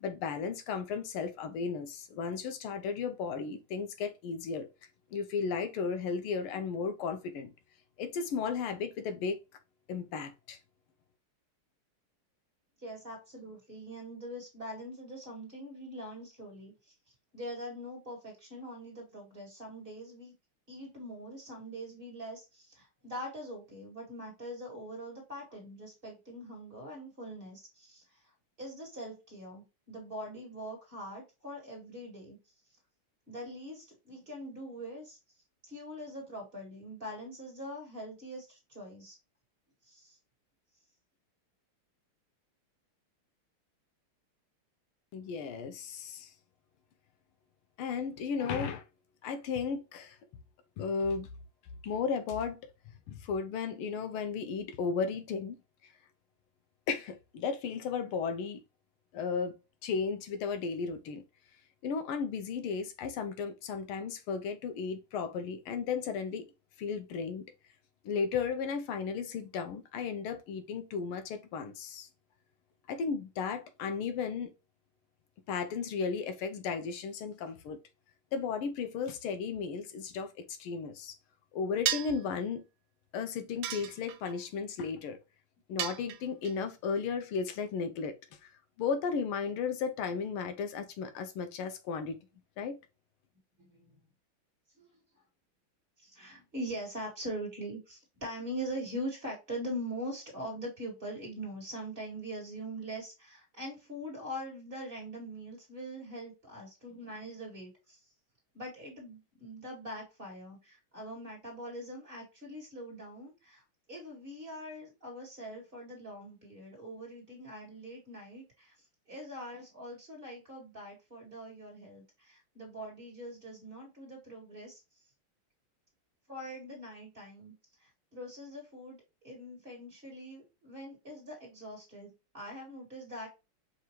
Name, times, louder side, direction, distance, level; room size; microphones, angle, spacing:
voice 1, 0.0-4.7 5.1-7.5 8.0-9.4 9.9-10.6 45.1-46.3 47.8-48.8 49.2-50.2 50.8-51.3 51.8-52.7 53.1-55.6 55.8-55.9 56.9-58.6 59.1-59.5 59.8-61.2 61.8-66.4 66.8-67.4 68.0-72.1 72.9-74.5 75.5-77.8 78.3-81.2 81.5-82.6 83.1-85.2 85.7-88.2 88.4-88.5 88.8-92.2 92.6-92.8, left 5 dB, 80° left, 1.5 m, -34 dB
voice 2, 12.8-17.0 17.3-20.3 20.7-32.4 33.3-35.2 35.7-39.2 39.8-40.2 93.6-94.0 94.8-95.2 96.0-108.1 108.5-118.7 119.1-124.8 126.3-127.5 127.8-133.3, equal, 25° right, 1.8 m, -43 dB
sound 1, 81.9-82.3 83.6-84.3 85.8-86.5, right 11 dB, 80° right, 1.4 m, -34 dB
5.5 x 2.5 x 2.9 m
omnidirectional pair, 2.4 m